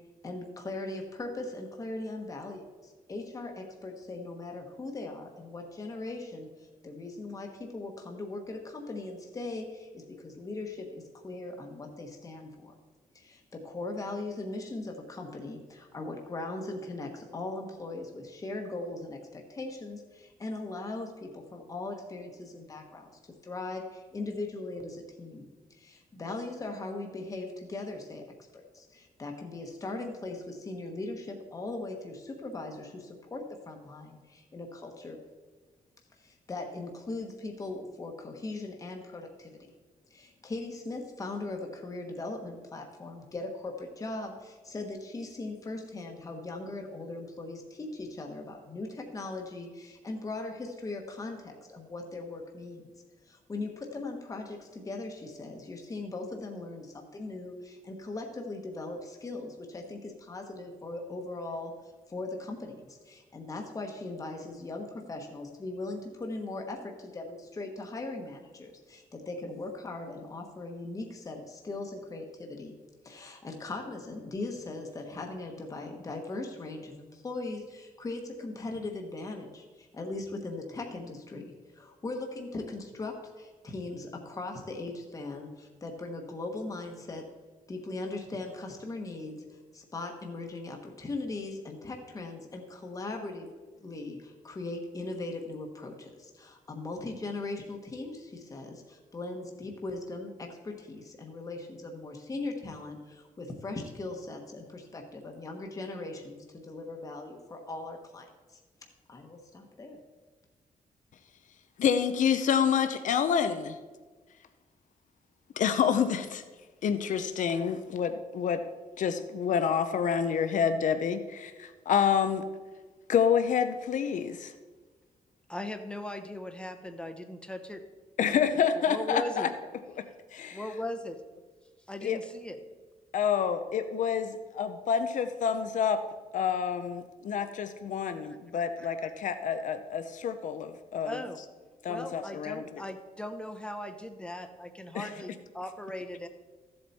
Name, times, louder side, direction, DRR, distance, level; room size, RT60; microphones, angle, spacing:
voice 1, 0.2-12.7 13.1-28.3 28.7-35.2 36.1-39.6 40.1-52.9 53.2-72.7 73.0-87.3 87.7-93.5 93.8-108.6 109.1-110.0, left 2 dB, 25° left, 2 dB, 1.1 m, -39 dB
voice 2, 111.8-113.8 115.6-116.4 116.8-118.6 119.0-122.4 123.1-124.5 128.2-129.5 130.0-130.1 130.3-130.6 132.0-132.2 133.1-136.0 136.3-141.2 141.8-142.8 144.9-145.1, left 7 dB, 65° left, 9 dB, 0.7 m, -28 dB
voice 3, 125.5-127.8 128.3-128.4 128.7-129.5 130.5-131.2 131.9-132.6 138.8-138.9 141.1-141.4 141.9-146.3, left 1 dB, 5° left, 7 dB, 0.8 m, -38 dB
14.5 x 7.8 x 4.2 m, 1.4 s
wide cardioid pair, 170°, 14 cm